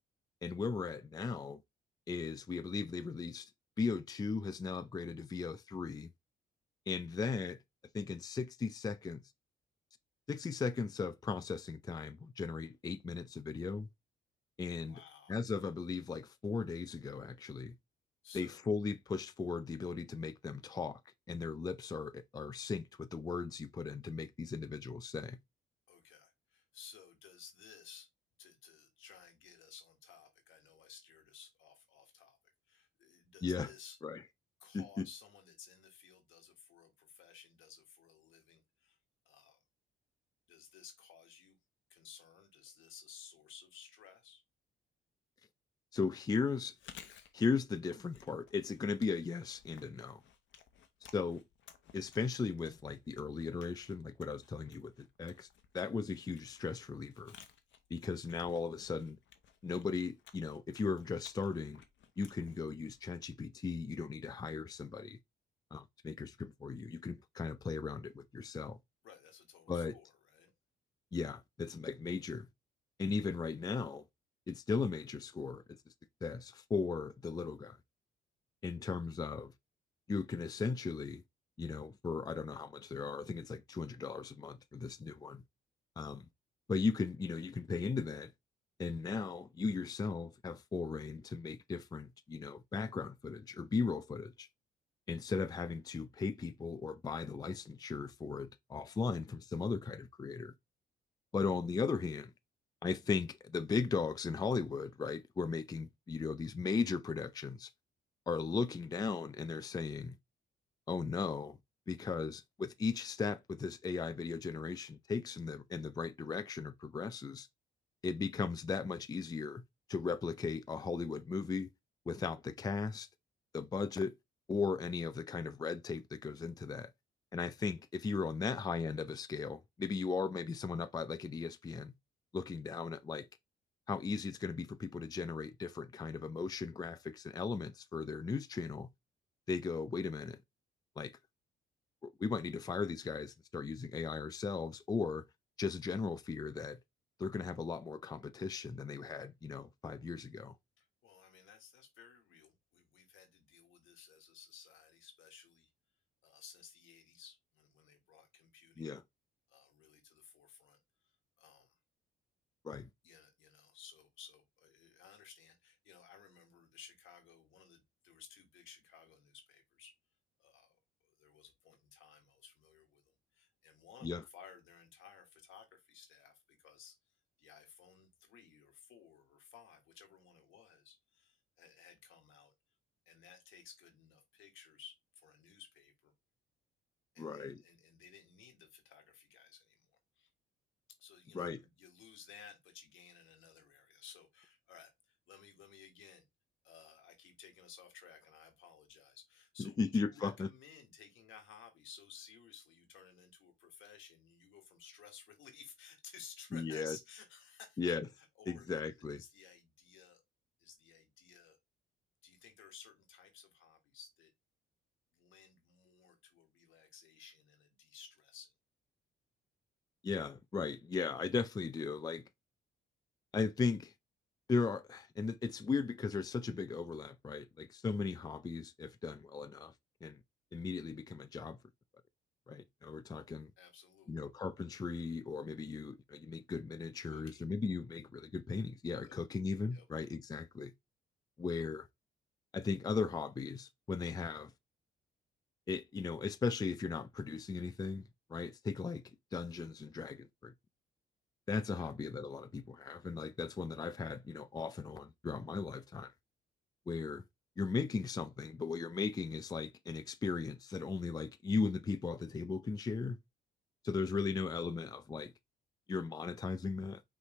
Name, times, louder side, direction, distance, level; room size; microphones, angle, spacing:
voice 1, 0.4-1.6 2.1-3.5 3.8-6.1 6.9-7.6 7.9-9.2 10.3-13.9 14.6-15.0 15.3-17.7 18.3-21.0 21.3-25.4 33.4-33.7 34.0-34.2 34.7-35.1 45.9-46.7 47.3-50.2 51.1-51.4 51.9-55.5 55.7-57.4 57.9-59.2 59.6-61.8 62.2-65.2 65.7-68.8 69.7-69.9 71.1-72.5 73.0-74.0 74.5-75.8 76.2-77.8 78.6-79.5 80.1-81.2 81.6-85.4 86.0-86.3 86.7-88.3 88.8-94.5 95.1-100.5 101.3-102.3 102.8-107.7 108.3-110.2 110.9-111.6 111.9-117.5 118.0-119.6 119.9-121.7 122.1-123.1 123.5-124.1 124.5-126.9 127.3-131.9 132.3-133.3 133.9-138.9 139.5-140.4 141.0-141.1 142.0-145.2 145.6-146.8 147.2-150.5 158.8-159.0 162.6-162.9 174.0-174.2 187.2-187.6 191.3-191.6 199.6-200.5 206.5-207.0 207.8-208.1 208.5-209.2 220.0-222.2 223.3-223.9 224.5-229.7 230.0-230.2 230.5-231.6 232.5-233.5 234.1-240.7 241.4-241.9 242.5-244.5 245.7-248.0 248.3-249.0 249.3-250.5 251.5-256.1 256.9-257.2 257.6-263.2 263.8-265.3 265.9-267.0, left 5 dB, 20° left, 0.4 m, -37 dB
voice 2, 14.9-15.4 18.2-18.6 25.9-28.1 28.4-34.0 34.6-39.0 39.2-39.6 40.5-41.6 41.9-44.4 69.0-70.5 150.8-155.7 156.2-158.9 159.5-160.8 161.0-161.1 161.4-161.7 163.0-169.9 170.4-170.8 171.0-173.0 173.3-176.9 177.4-182.5 183.1-186.1 187.1-189.9 190.2-190.3 191.0-196.2 196.6-208.8 209.1-210.2 210.6-211.6 212.2-214.3 215.1-218.5 233.6-234.3 237.0-237.4 239.0-239.1 239.7-239.8 251.8-251.9, left 8 dB, 85° left, 1.4 m, -57 dB
Chewing mastication, 46.7-63.5, left 9 dB, 70° left, 0.8 m, -60 dB
5.4 x 3.2 x 3.0 m
cardioid pair, 90°, 20 cm